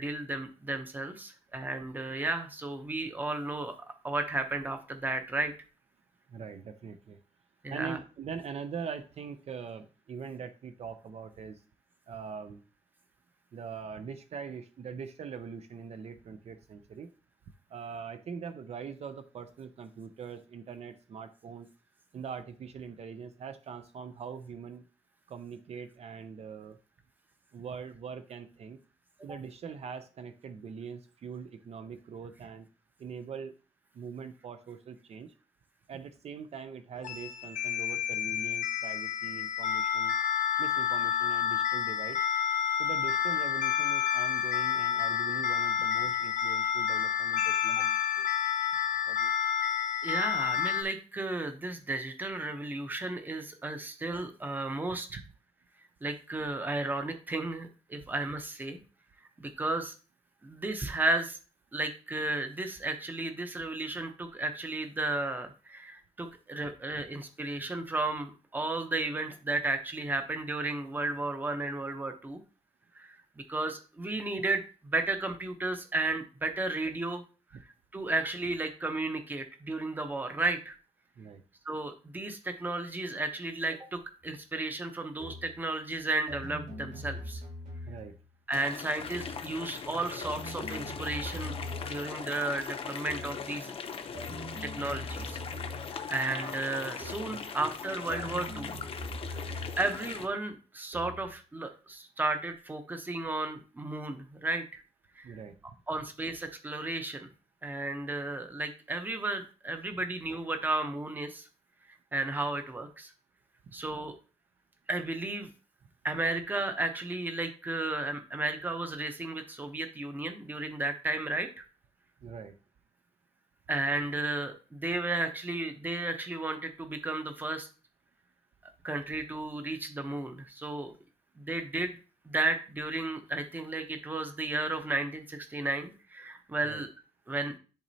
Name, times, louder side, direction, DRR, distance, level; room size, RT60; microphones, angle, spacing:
voice 1, 0.0-3.8 4.0-5.5 7.6-8.0 50.0-55.2 56.0-58.8 59.4-59.9 60.4-61.4 61.7-72.4 72.9-77.2 77.5-77.6 77.9-80.8 81.6-87.4 88.5-91.5 91.8-93.8 94.6-95.4 96.1-98.7 99.3-104.8 105.2-105.4 105.9-107.3 107.6-111.5 112.1-113.1 113.7-114.1 114.9-115.5 116.0-121.7 123.7-127.7 128.8-130.9 131.4-131.9 132.2-136.9 137.3-137.6, right 2 dB, 15° right, 6 dB, 0.7 m, -33 dB
voice 2, 6.3-7.2 7.7-11.6 12.1-12.6 13.5-17.1 17.7-21.7 22.1-24.8 25.3-26.8 27.5-28.8 29.2-32.7 33.0-33.5 33.9-35.3 35.9-40.1 40.6-42.2 42.8-48.3 49.1-49.3 55.1-55.2 81.2-81.4 87.8-88.2 97.3-97.4 105.2-105.5 122.2-122.5 136.6-136.8, right 6 dB, 55° right, 9 dB, 0.5 m, -42 dB
sound 1, 37.0-50.8, left 9 dB, 90° left, 0.8 m, -29 dB
sound 2, 85.2-85.6 86.3-88.2 89.1-89.6 90.2-92.1 93.1-93.5 94.1-96.1 97.0-97.4 98.1-100.0 100.9-101.3, left 1 dB, 85° right, 3.5 m, -42 dB
sound 3, 88.5-100.3, left 6 dB, 45° left, 0.6 m, -40 dB
10.5 x 4.1 x 2.7 m, 0.35 s
wide cardioid pair, 175°, 13 cm